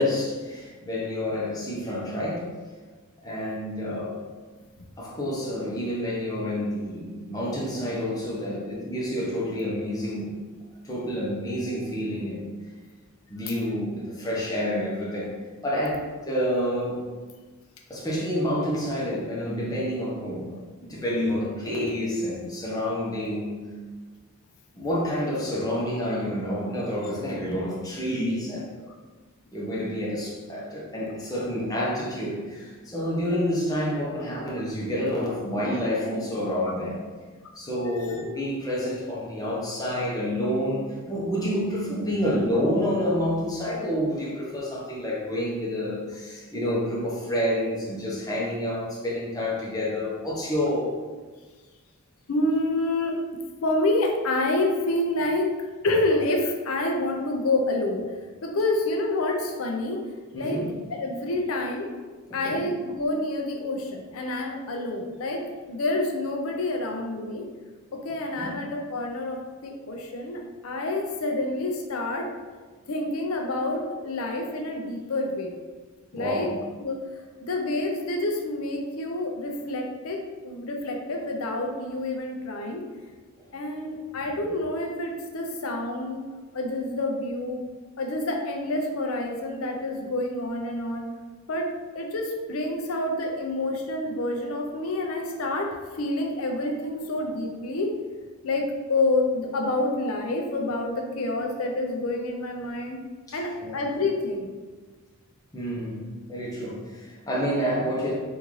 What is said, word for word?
best when you're at the seafront, right? And uh, of course, uh, even when you're in the mountainside, also that it gives you a totally amazing, total amazing feeling and view with the fresh air and everything. But at uh, especially in mountainside, and you know, depending on depending on the place and surrounding, what kind of surrounding are you now? In other words, is going to be a lot of trees and uh, you're going to be at a, s- at a, at a certain altitude. So during this time, what will happen is you get a lot of wildlife also around there. So being present on the outside alone, w- would you prefer being alone on a mountainside, or would you prefer something like going with a, you know, group of friends and just hanging out, spending time together? What's your For me, I feel like if I want to go alone, because you know what's funny? Like every time okay? I go near the ocean and I'm alone, like there's nobody around me, okay, and I'm at a corner of the ocean, I suddenly start thinking about life in a deeper way. Like Wow. the waves, they just make you reflective, reflective without you even trying. And I don't know if it's the sound or just the view or just the endless horizon that is going on and on. But it just brings out the emotional version of me, and I start feeling everything so deeply, like oh, th- about life, about the chaos that is going in my mind, and Wow. everything. Hmm. Very true. I mean, and what you're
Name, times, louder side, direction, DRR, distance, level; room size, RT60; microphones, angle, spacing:
voice 1, 0.0-2.5 3.2-4.2 5.0-10.3 10.8-12.5 13.3-15.3 15.6-17.1 17.9-23.6 24.7-28.9 29.5-37.0 37.6-50.9 60.3-60.7 62.3-62.7 68.4-68.6 76.1-76.5 83.4-83.5 103.6-103.8 105.5-108.1, equal, 15° left, -6 dB, 0.7 m, -28 dB
voice 2, 52.3-53.2 53.6-55.5 55.8-58.0 58.4-60.0 60.3-60.6 60.9-61.9 62.3-67.5 67.9-72.3 72.9-75.5 76.1-76.5 76.8-77.0 77.4-82.9 83.5-86.2 86.5-87.6 88.0-91.0 91.5-97.9 98.4-103.0 103.3-104.5, left 2 dB, 70° left, 2 dB, 0.5 m, -28 dB
3.7 x 2.6 x 3.1 m, 1.4 s
head